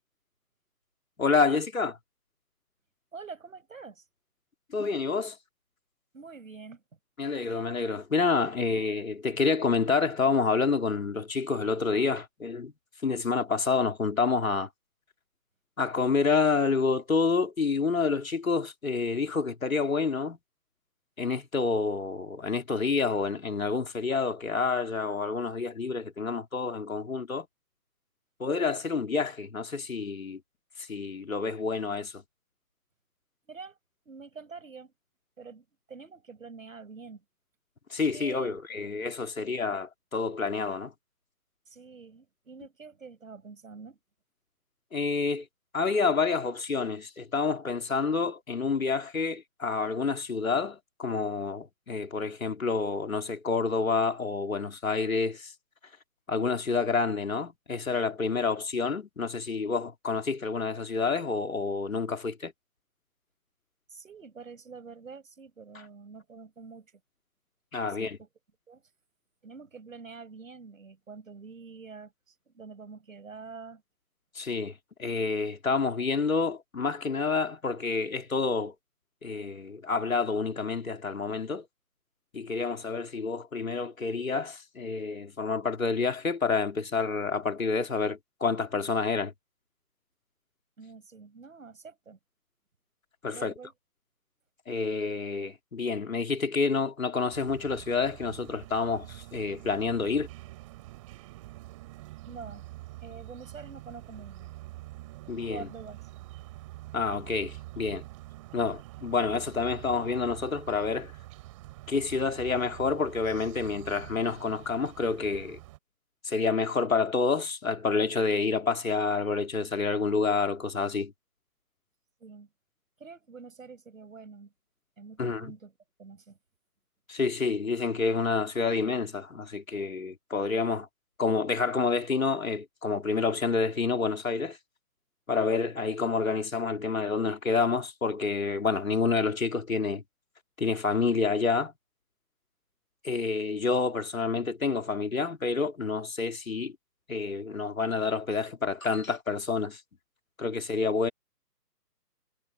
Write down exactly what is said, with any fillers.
Hola Jessica, Hola, ¿cómo estás? ¿todo bien y vos? Muy bien. Me alegro, me alegro. Mira, eh, te quería comentar, estábamos hablando con los chicos el otro día, el fin de semana pasado nos juntamos a, a comer algo, todo, y uno de los chicos eh, dijo que estaría bueno en esto, en estos días o en, en algún feriado que haya o algunos días libres que tengamos todos en conjunto, poder hacer un viaje. No sé si, si lo ves bueno a eso. Mira, me encantaría, pero tenemos que planear bien. Sí, sí, ¿Qué? obvio, eh, eso sería todo planeado, ¿no? Sí. ¿Y en qué usted estaba pensando? Eh, había varias opciones. Estábamos pensando en un viaje a alguna ciudad, como eh, por ejemplo, no sé, Córdoba o Buenos Aires, alguna ciudad grande, ¿no? Esa era la primera opción. No sé si vos conociste alguna de esas ciudades o, o nunca fuiste. Sí, parece la verdad, sí, pero no conozco mucho. Ah, Así un bien. poco. Tenemos que planear bien eh, cuántos días, dónde vamos a quedar. Sí, eh, estábamos viendo más que nada porque es todo eh, hablado únicamente hasta el momento. Y queríamos saber si vos primero querías eh, formar parte del viaje para empezar a partir de eso a ver cuántas personas eran. Y así, no, acepto. Voy, Perfecto. voy. Eh, bien, me dijiste que no, no conoces mucho las ciudades que nosotros estábamos eh, planeando ir. No, eh, Buenos Aires no conozco muy bien. Bien. Córdoba, sí. Ah, ok, bien. No, bueno, eso también estamos viendo nosotros para ver qué ciudad sería mejor, porque obviamente mientras menos conozcamos, creo que sería mejor para todos, eh, por el hecho de ir a pasear, por el hecho de salir a algún lugar o cosas así. Sí. Creo que Buenos Aires sería bueno. Hay muchos Ujú. puntos por conocer. Sí, sí, dicen que es una ciudad inmensa, así que podríamos como dejar como destino, eh, como primera opción de destino, Buenos Aires, para ver ahí cómo organizamos el tema de dónde nos quedamos, porque, bueno, ninguno de los chicos tiene, tiene familia allá. Eh, yo personalmente tengo familia, pero no sé si eh, nos van a dar hospedaje para tantas personas. Creo que sería bueno.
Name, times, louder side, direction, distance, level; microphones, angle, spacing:
voice 1, 1.2-2.0 4.7-5.4 7.2-12.7 13.0-14.7 15.8-20.4 21.2-27.5 28.4-30.4 30.8-32.2 37.9-40.9 44.9-45.4 45.7-55.5 56.3-62.5 67.7-68.2 74.3-78.7 79.2-81.7 82.3-89.3 93.2-93.5 94.7-100.3 105.3-105.7 106.9-108.0 108.5-111.1 111.9-115.6 116.2-121.1 125.2-125.5 127.1-130.9 131.2-134.6 135.3-140.0 140.6-141.7 143.0-146.7 147.1-149.8 150.4-151.1, left 4 dB, 55° left, 3.2 m, -28 dB
voice 2, 3.1-4.0 6.1-6.8 33.5-33.8 34.0-34.9 35.4-37.2 38.1-38.9 39.4-39.5 41.7-44.0 63.9-66.9 67.8-68.3 68.7-68.8 69.4-73.8 90.8-92.2 93.3-93.7 102.3-104.5 105.5-106.0 122.2-122.5 123.0-124.5 125.0-125.7 126.0-126.4, right 5 dB, 55° right, 6.8 m, -46 dB
sound 1, 97.3-115.8, right 18 dB, 20° right, 6.2 m, -46 dB
figure-of-eight pair, 150°, 48 cm